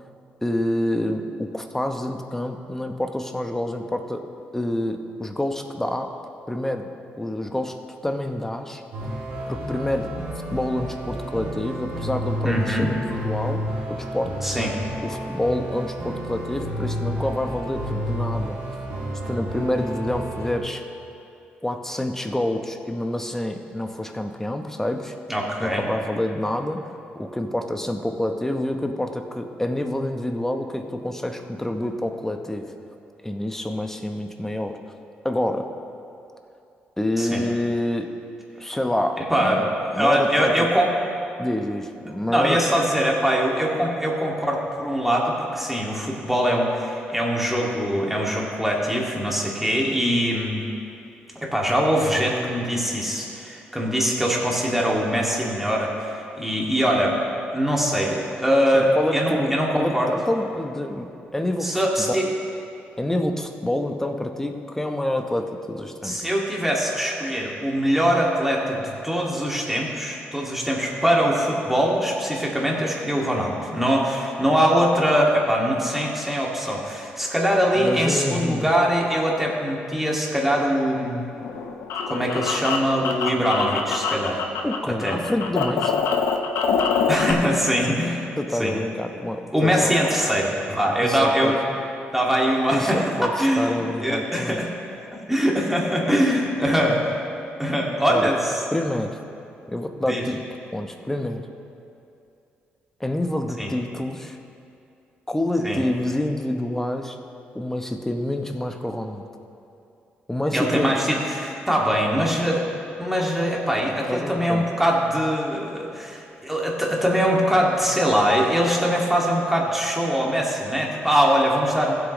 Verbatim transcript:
Eh, o que faz dentro de campo não importa se são os gols, importa eh, os gols que dá. Primeiro, os, os gols que tu também dás, porque primeiro, futebol é um desporto coletivo, apesar do prémio ser individual, o desporto, Sim. o futebol é um desporto coletivo, por isso nunca vai valer tudo de nada. Se tu na primeira divisão fizeres quatrocentos gols e mesmo assim não fores campeão, percebes? Okay. Nunca vai valer de nada. O que importa é sempre o coletivo, e o que importa é que, a nível individual, o que é que tu consegues contribuir para o coletivo. E nisso o Messi é muito maior. Agora, e, sei lá. Epá, eu, eu, eu, eu, diz, diz, mas... Não, ia só dizer, epá, eu, eu, eu concordo por um lado, porque sim, o futebol é um, é um, jogo, é um jogo coletivo, não sei o quê, e epá, já houve gente que me disse isso, que me disse que eles consideram o Messi melhor. E, e olha, não sei, uh, eu, não, eu não concordo. Então, a nível de futebol, a nível de futebol, então, para ti, quem é o maior atleta de todos os tempos? Se eu tivesse que escolher o melhor atleta de todos os tempos, todos os tempos para o futebol, especificamente, eu escolhi o Ronaldo. Não, não há outra, epá, não, sem, sem opção. Se calhar ali, Mas, em segundo lugar, eu até metia, se calhar, o... Como é que ele se chama? O Ibrahimovic, se calhar. O que? Até. À frente do Messi? Sim. Sim. O Messi é em terceiro. Ah, eu, dava, eu dava aí uma. Olha. Primeiro, eu vou-te dar tipo pontos. Primeiro, a nível de Sim. títulos coletivos Sim. e individuais, o Messi tem muitos mais que o Ronaldo. O Messi ele tem, tem mais títulos. Está bem, mas, mas epá, aquilo também é um bocado de. Também é um bocado de, sei lá, eles também fazem um bocado de show ao Messi, né? Tipo, ah, olha, vamos dar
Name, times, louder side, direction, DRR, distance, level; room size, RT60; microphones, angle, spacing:
voice 1, 0.4-4.2 4.5-6.1 6.5-6.9 7.2-7.8 8.0-8.8 9.5-10.1 10.5-13.6 13.9-14.5 15.0-18.6 19.3-20.8 21.6-25.1 25.6-32.7 33.2-34.8 35.2-35.7 37.0-38.1 38.6-39.7 39.9-40.7 41.4-42.6 58.7-62.3 63.0-66.2 77.7-78.7 84.6-86.0 88.4-89.9 91.0-91.5 92.7-94.6 98.1-98.3 98.7-99.2 99.7-100.4 100.7-101.5 103.0-104.4 105.3-107.2 107.5-109.3 110.3-110.9 114.1-114.7, left 1 dB, 10° left, 5 dB, 0.9 m, -27 dB
sound 1, 8.9-20.6, equal, 80° right, 2.2 m, -30 dB
voice 2, 12.4-12.9 14.4-14.8 25.3-25.8 37.2-37.4 39.3-40.9 42.3-50.6 51.4-57.2 57.5-60.1 61.6-62.3 66.0-81.2 82.1-84.4 84.9-85.2 87.1-88.7 89.5-91.6 92.1-93.1 93.4-94.7 95.1-97.1 97.6-98.6 100.1-100.2 103.6-103.7 105.6-105.8 110.5-112.6 113.0-122.0, equal, 5° right, -3 dB, 2.1 m, -22 dB
sound 2, 81.4-84.8 85.0-87.3, left 6 dB, 85° left, 0.7 m, -24 dB
16.0 x 7.7 x 3.1 m, 2.6 s
cardioid pair, 75°, 4 cm